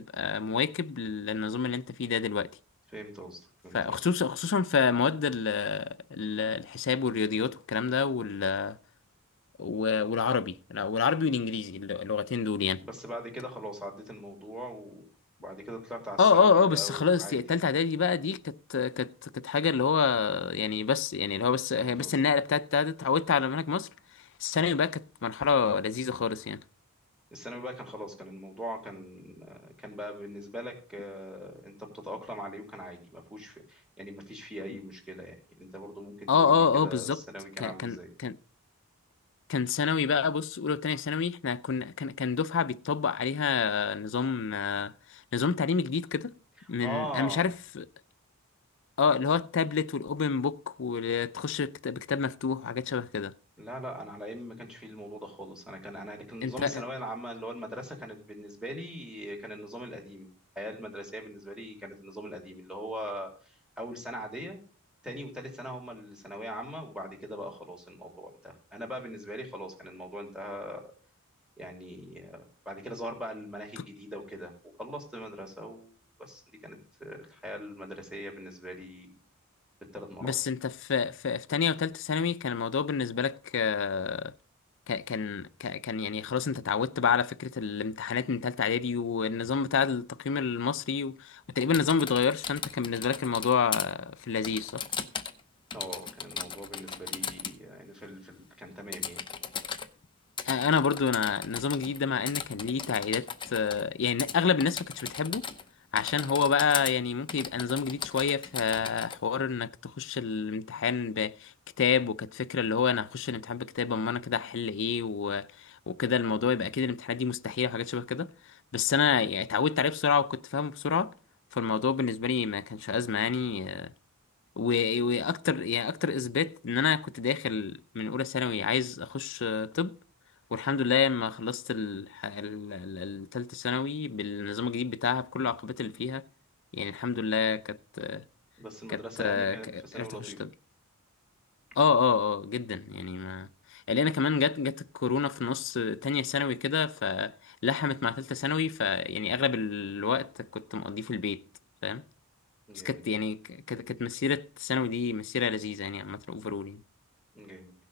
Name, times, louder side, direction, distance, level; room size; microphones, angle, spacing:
voice 1, 0.0-2.5 3.7-8.8 9.6-12.8 16.2-23.9 24.4-26.6 36.3-37.2 37.6-38.4 39.5-46.3 46.7-47.8 49.0-53.3 56.4-56.8 80.2-84.3 84.9-94.8 100.4-105.5 105.9-118.3 118.7-121.1 121.5-123.9 124.6-130.0 130.5-136.2 136.7-138.2 138.9-140.5 141.8-151.4 151.8-152.0 152.8-156.8, left 6 dB, 60° left, 0.5 m, -28 dB
voice 2, 2.9-4.1 12.8-15.1 15.4-17.4 21.7-22.2 27.3-38.1 46.8-47.5 53.6-60.3 60.6-64.6 65.0-70.8 71.6-74.5 74.8-75.9 76.2-79.2 79.9-80.4 95.7-99.2 138.6-140.4 152.7-153.0 157.3-157.7, equal, 5° right, 2.6 m, -41 dB
Typing, 91.6-93.9 94.4-95.4 95.7-97.6 98.9-99.9 100.4-102.0 102.3-103.8 104.2-104.3 104.6-105.7 106.0-106.9 107.3-109.2, left 7 dB, 20° left, 0.8 m, -37 dB
16.5 x 6.2 x 3.9 m
head